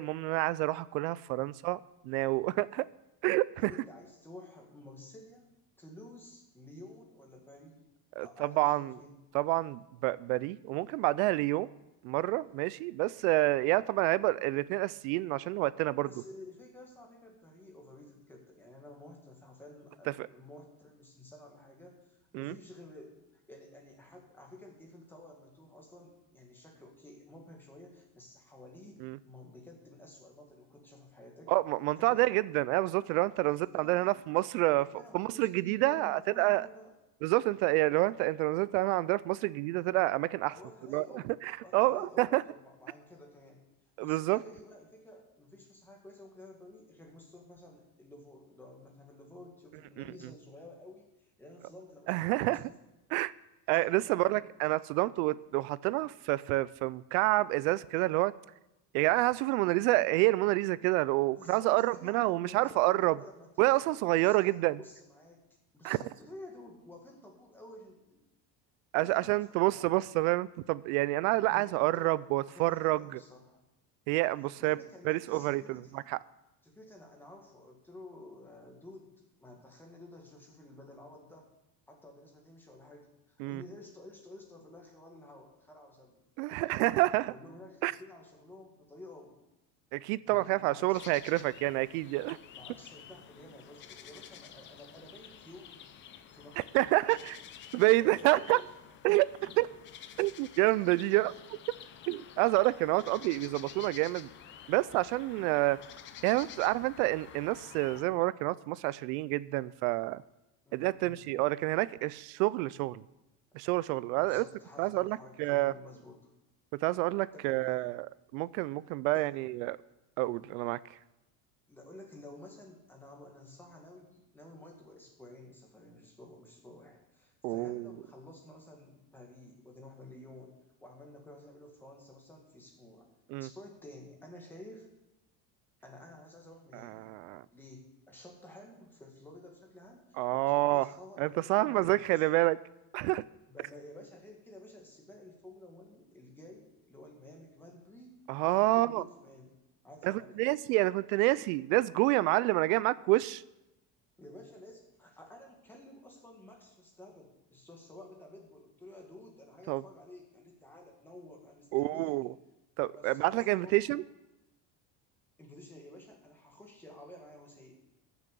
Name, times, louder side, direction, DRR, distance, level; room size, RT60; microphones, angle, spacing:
voice 1, 0.0-1.8 2.0-2.9 3.2-3.7 8.2-8.9 9.3-11.7 12.0-16.1 20.2-20.3 22.3-22.5 29.0-29.2 31.5-34.9 35.1-36.7 37.2-40.5 40.9-41.0 41.4-42.4 44.0-44.4 50.0-50.1 52.1-52.6 53.1-53.3 53.7-58.3 58.9-63.2 63.6-64.8 65.8-66.0 68.9-73.2 74.1-74.8 75.0-76.2 83.4-83.6 86.4-87.3 87.8-87.9 89.9-92.4 96.7-97.4 97.7-98.6 99.0-99.3 99.6-99.7 100.2-101.6 102.1-104.3 104.7-105.8 106.2-110.2 110.7-113.0 113.5-114.4 114.8-115.7 116.7-119.8 120.2-120.8 127.4-127.9 133.3-133.5 136.7-137.4 140.2-140.9 141.2-142.6 142.9-143.2 148.3-149.0 150.0-153.4 159.7-159.8 161.7-162.3 162.8-164.0, right 20 dB, 85° right, 19 dB, 0.5 m, -28 dB
voice 2, 3.6-5.5 5.8-7.9 8.2-9.2 16.0-23.2 23.5-31.5 32.0-32.3 33.5-34.2 34.7-36.9 40.5-41.3 41.6-43.6 44.0-52.7 53.7-54.5 61.3-65.4 65.7-68.2 69.0-70.0 71.5-73.6 74.4-76.0 76.6-79.1 79.4-81.5 81.9-89.4 90.3-91.3 92.5-95.8 96.3-97.2 97.9-98.7 99.4-99.6 110.6-111.2 114.2-116.3 117.3-117.9 119.1-119.3 121.7-130.5 130.8-133.1 133.4-134.9 135.8-137.1 137.5-142.5 143.5-149.5 149.8-150.4 154.2-162.2 162.9-164.0 165.4-167.8, left 1 dB, 5° left, 0 dB, 1.9 m, -52 dB
sound 1, 90.9-108.0, left 9 dB, 30° left, 0.6 m, -50 dB
14.5 x 7.1 x 6.8 m, 0.94 s
cardioid pair, 170°, 40 cm